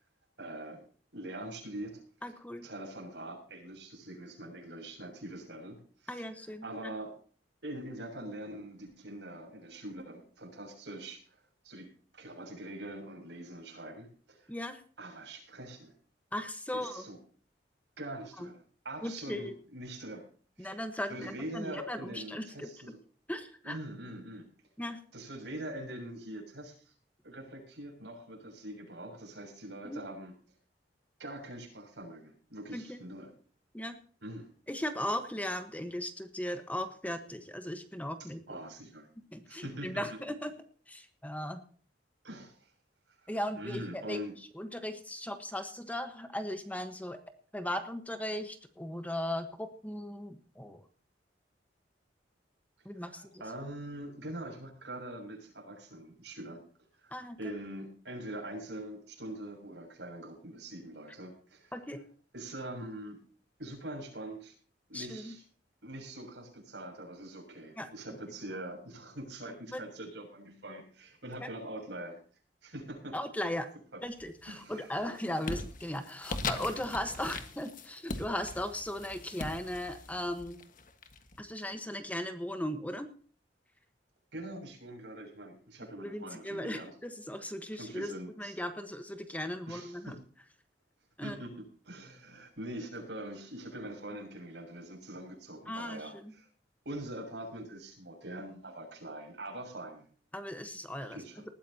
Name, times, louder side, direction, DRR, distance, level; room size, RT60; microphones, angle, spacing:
voice 1, 0.4-0.8 1.1-2.0 2.6-6.2 6.6-7.1 7.6-11.4 11.6-14.5 15.0-15.9 16.7-17.2 18.0-18.6 18.8-20.2 20.6-20.7 21.1-23.0 23.6-24.5 25.1-26.9 27.2-30.3 31.2-33.3 34.2-34.5 38.2-39.1 39.5-40.0 42.2-42.7 43.2-44.3 52.9-56.6 57.0-61.7 62.3-63.2 63.6-64.5 64.9-65.4 65.8-72.2 72.6-73.2 73.9-74.0 74.4-74.9 75.4-75.6 84.3-86.9 87.8-88.5 89.7-90.2 91.2-96.5 96.8-100.1 101.1-101.5, right 1 dB, 70° right, 2 dB, 6.8 m, -43 dB
voice 2, 2.2-2.7 6.1-6.9 14.5-14.8 16.3-17.0 18.4-18.5 19.0-19.5 20.6-22.7 23.3-23.8 24.8-25.0 29.8-30.0 32.7-33.0 33.7-34.0 34.7-38.4 39.3-40.5 40.9-41.6 43.3-44.2 44.5-47.2 47.5-50.8 52.8-53.4 57.1-57.5 61.7-62.0 64.9-65.3 67.8-67.9 69.7-69.8 71.4-71.5 73.1-73.7 74.0-80.6 81.4-83.1 86.0-88.1 88.4-90.1 91.2-91.4 95.7-96.3 100.3-101.2, left 1 dB, 10° left, 8 dB, 1.2 m, -37 dB
sound 1, 74.1-74.6 75.0-81.6, left 3 dB, 50° left, 1.5 m, -41 dB
20.0 x 13.5 x 2.8 m, 0.43 s
head